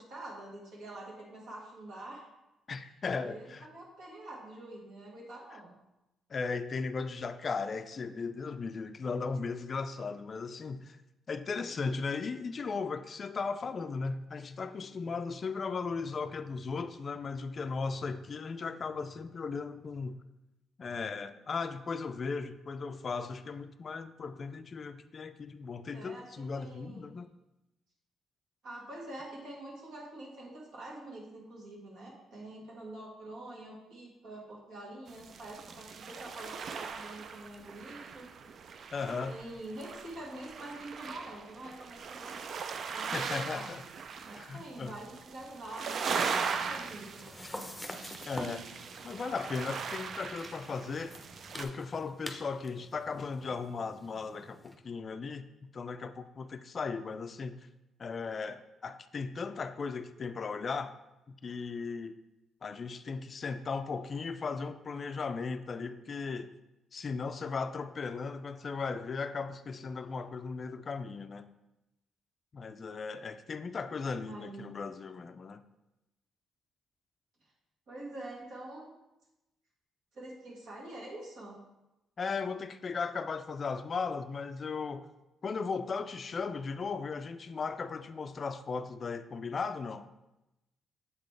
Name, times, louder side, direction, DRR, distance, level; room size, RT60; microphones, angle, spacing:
voice 1, 0.0-2.2 3.2-5.7 25.9-27.1 28.6-38.3 39.3-43.7 44.3-47.6 74.3-74.7 77.4-77.5 77.9-78.9 80.1-81.6, right 1 dB, 75° right, -4 dB, 1.8 m, -46 dB
voice 2, 2.7-3.7 6.3-11.0 11.3-20.2 20.8-27.3 38.9-39.4 43.1-43.8 44.4-44.9 48.2-48.8 49.0-51.2 51.6-55.5 55.7-57.7 58.0-60.9 61.3-62.1 62.6-66.5 66.9-71.5 72.5-75.6 82.2-85.1 85.4-90.1, left 4 dB, 40° left, 10 dB, 0.3 m, -37 dB
sound 1, 35.1-51.6, right 5 dB, 55° right, 0.4 m, -39 dB
sound 2, 46.5-54.8, left 1 dB, 10° left, 0.6 m, -47 dB
7.2 x 4.1 x 3.2 m, 0.95 s
cardioid pair, 90°, 0 cm